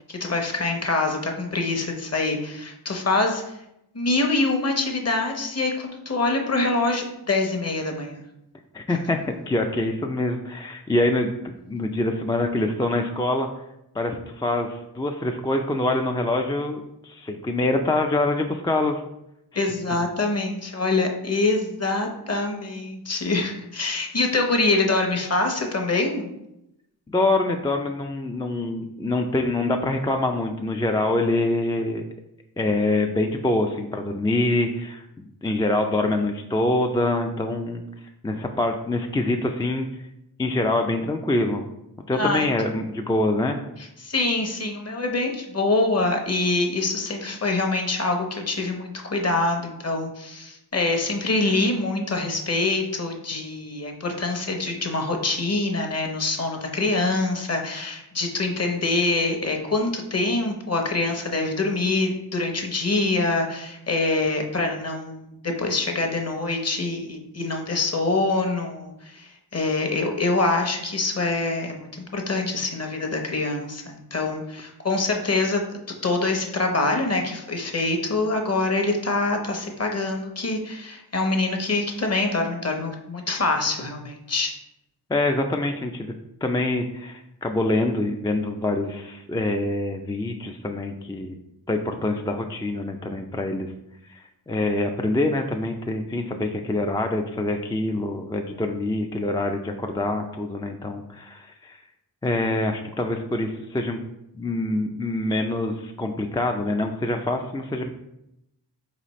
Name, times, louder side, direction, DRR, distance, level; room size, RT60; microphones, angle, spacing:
voice 1, 0.1-3.4 3.9-8.2 19.5-26.3 42.1-42.5 43.8-75.6 75.9-84.6, left 2 dB, 35° left, 3 dB, 0.9 m, -25 dB
voice 2, 8.7-9.2 9.5-13.5 13.9-19.0 27.1-32.0 32.6-37.8 38.2-39.9 40.4-41.6 42.1-43.6 85.1-86.1 86.4-91.4 91.7-93.7 94.1-101.8 102.2-104.0 104.3-107.9, left 2 dB, 10° left, 3 dB, 0.3 m, -25 dB
4.1 x 4.1 x 3.1 m, 0.85 s
cardioid pair, 60°, 42 cm